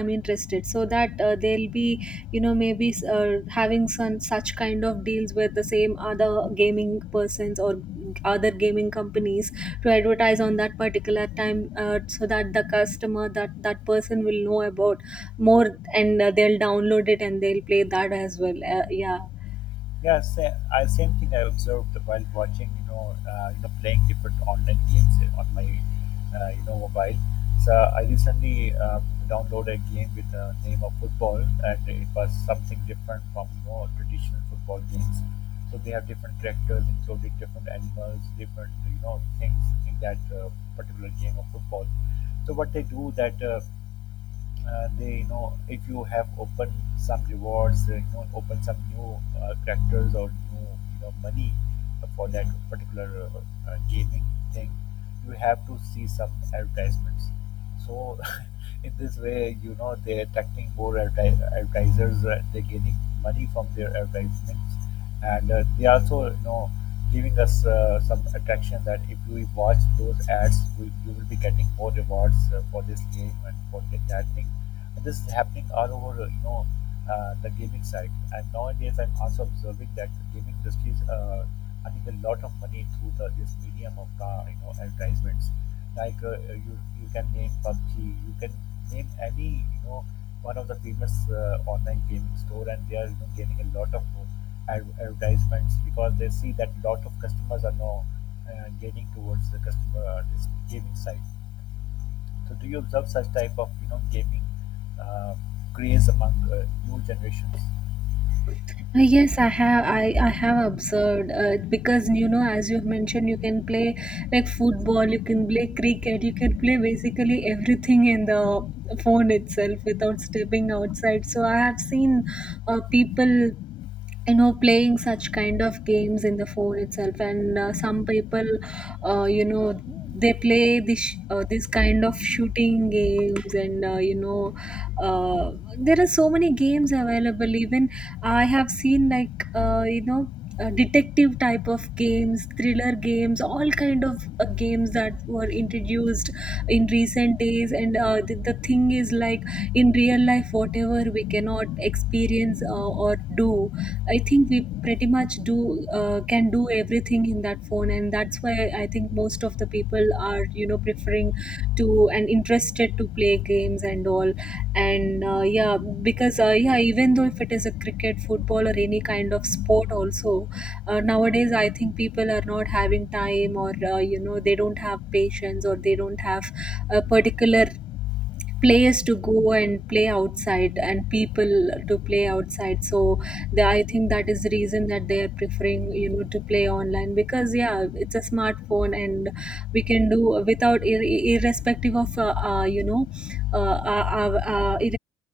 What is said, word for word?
I'm interested, so that uh, they'll be, you know, maybe uh, having some such kind of deals with the same other gaming persons or other gaming companies to advertise on that particular time, uh, so that the customer, that that person will know about more, and uh, they'll download it and they'll play that as well. Uh, yeah. Yeah, sa- I same thing I observed while watching, you know, uh, you know, playing different online games on my, uh, you know, mobile. So I recently uh, downloaded a game with the name of football, and it was something different from, you know, traditional football games. So they have different characters, including different animals, different, you know, things in that uh, particular game of football. So what they do that. Uh, uh, they you know if you have opened some rewards, uh, you know open some new uh, characters or new you know money for that particular uh, uh, gaming thing, you have to see some advertisements. So in this way, you know they're attracting more adverti- advertisers, uh, they're gaining money from their advertisements, and uh, they also you know giving us uh, some attraction that if we watch those ads, we, you will be getting more rewards uh, for this game and for that that thing. And this is happening all over, uh, you know, uh, the gaming side. And nowadays, I'm also observing that the gaming industry is uh, earning a lot of money through the, this medium of uh, you know advertisements. Like uh, you, you can name P U B G, you can name any you know one of the famous uh, online gaming store, and they are you know, getting a lot of ad- advertisements because they see that a lot of customers are now uh, getting towards the customer uh, this gaming side. So do you observe such type of you know gaming uh, craze among uh, new generations? Uh, Yes, I have. I, I have observed, uh, because you know, as you've mentioned, you can play like football, you can play cricket, you can play basically everything in the phone itself without stepping outside. So I have seen uh, people, you know, playing such kind of games in the phone itself, and uh, some people, uh, you know, they play this uh, this kind of shooting games, and uh, you know, uh, there are so many games available. Even I have seen like, uh, you know, uh, detective type of games, thriller games, all kind of uh, games that were introduced in recent days. And uh, the, the thing is like, in real life, whatever we cannot experience uh, or do, I think we pretty much do uh, can do everything in that phone. And that's why I think most of the people are, you know, preferring to and interested to play games and all. And uh, yeah, because uh, yeah, even though if it is a cricket, football, or any kind of sport also, uh, nowadays I think people are not having time, or uh, you know, they don't have patience, or they don't have a particular players to go and play outside, and people to play outside. So the, I think that is the reason that they are preferring, you know, to play online, because yeah, it's a smartphone, and we can do without ir- irrespective of uh, uh, you know uh, uh, uh, uh,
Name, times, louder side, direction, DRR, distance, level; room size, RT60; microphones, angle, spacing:
voice 1, 0.0-19.3 108.9-123.5 124.3-139.3 139.5-140.3 140.6-153.7 154.1-177.7 178.6-195.0, right 2 dB, 15° right, 2.6 m, -23 dB
voice 2, 20.0-21.8 22.1-22.5 23.0-23.1 23.4-23.5 23.8-24.0 24.9-25.1 26.4-27.1 27.7-28.2 28.4-29.0 29.3-29.8 31.2-31.7 32.2-32.3 34.7-34.8 35.9-36.0 36.4-36.8 40.0-40.4 41.7-41.8 42.6-42.7 42.9-43.6 44.7-45.5 45.9-46.2 47.4-48.0 49.0-49.1 49.9-50.3 52.2-52.4 53.0-53.2 55.4-55.5 56.5-56.9 57.9-58.1 59.0-60.2 60.8-62.4 63.4-63.5 63.8-64.3 65.2-66.6 67.1-68.0 68.5-68.6 68.9-69.0 69.3-70.9 71.8-72.3 74.1-74.2 75.8-76.3 77.1-77.2 77.9-78.0 78.6-78.9 80.0-80.1 82.2-82.3 86.0-86.4 88.0-88.1 91.3-91.5 92.5-93.1 93.8-93.9 94.7-95.4 96.0-96.3 96.8-97.0 97.8-97.9 99.3-99.4 100.0-100.1 102.7-103.5 105.8-106.1 106.5-106.6 106.9-107.0 116.4-116.5 119.9-120.0 120.4-120.5 122.2-122.3 149.6-149.7 150.6-150.7 151.2-151.4 151.7-151.8 152.5-152.7 153.8-153.9 154.5-154.6 169.5-169.6 179.4-179.5, left 16 dB, 80° left, 7.5 m, -24 dB
open air
cardioid pair, 115°, 8 cm